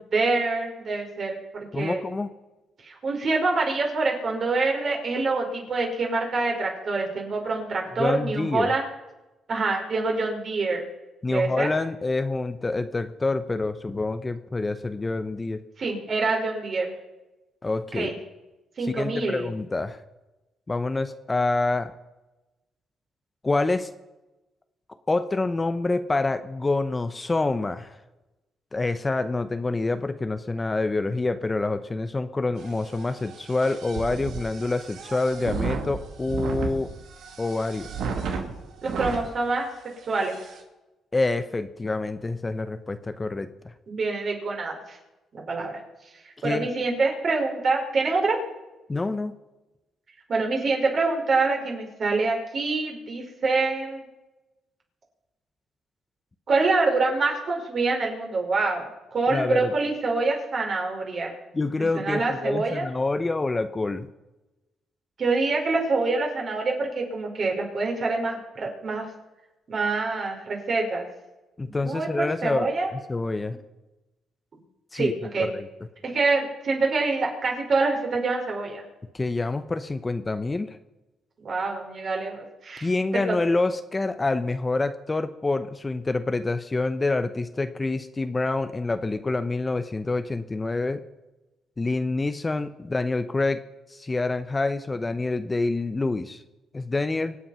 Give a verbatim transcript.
There, debe ser, ¿Cómo, porque cómo? un ciervo amarillo sobre fondo verde es el logotipo de qué marca de tractores. Tengo para un tractor, John New Deere. Holland, ajá, tengo John Deere, New debe ser. Holland es un tra- eh, tractor, pero supongo que podría ser John Deere. Sí, era John Deere. Ok. Ok, cinco Siguiente mil. pregunta. Vámonos a... ¿Cuál es otro nombre para gonosoma? Esa no tengo ni idea porque no sé nada de biología, pero las opciones son cromosoma sexual, ovario, glándula sexual, gameto u ovario. Los cromosomas sexuales Efectivamente, esa es la respuesta correcta. vienen de gonadas, la palabra. Bueno, mi ¿Quién? siguiente pregunta, ¿tienes otra? No, no. Bueno, mi siguiente pregunta, la que me sale aquí, dice, ¿cuál es la verdura más consumida en el mundo? Wow. La Col, verdad. brócoli, cebolla, zanahoria. Yo ¿Me creo suena que la sería la cebolla? zanahoria o la col. Yo diría que la cebolla o la zanahoria porque como que las puedes echar en más, re- más, más recetas. Entonces Voy será por la, cebo- cebolla. la cebolla. Sí, Sí, es ok. correcto. Es que siento que la- casi todas las recetas llevan cebolla. Que llevamos por cincuenta mil. Wow, llega lejos. ¿Quién Te ganó el toca. Oscar al mejor actor por su interpretación del artista Christy Brown en la película mil novecientos ochenta y nueve? Liam Neeson, Daniel Craig, Ciarán Hinds o Daniel Day-Lewis. ¿Es Daniel?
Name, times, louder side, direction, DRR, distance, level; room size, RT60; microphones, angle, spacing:
voice 1, 0.1-2.0 2.8-8.9 9.5-10.9 11.2-11.7 15.8-16.9 17.9-18.1 18.8-19.5 38.8-39.7 40.1-40.4 43.9-45.0 45.3-45.8 46.4-48.4 50.3-54.0 56.5-61.3 61.8-62.9 65.2-69.1 69.7-71.1 71.8-72.9 74.9-75.5 76.1-78.8 81.4-83.2, right 3 dB, 50° right, 1 dB, 4.8 m, -26 dB
voice 2, 1.7-2.3 8.0-8.7 11.2-15.6 17.6-18.1 18.8-20.0 20.7-21.9 23.4-23.9 25.1-28.0 28.7-36.9 37.4-37.9 41.1-43.7 46.4-46.7 48.9-49.3 59.3-59.7 61.5-64.1 71.6-72.7 73.1-73.6 74.9-75.1 75.4-75.7 79.1-80.8 82.8-91.0 91.8-93.6 93.9-96.4 96.7-97.4, left 3 dB, 20° left, 10 dB, 0.8 m, -27 dB
sound 1, 32.6-39.3 39.8-39.9 40.2-40.6, right 5 dB, 80° right, 2.3 m, -34 dB
24.5 x 8.6 x 5.6 m, 1.0 s
cardioid pair, 90°, 0 cm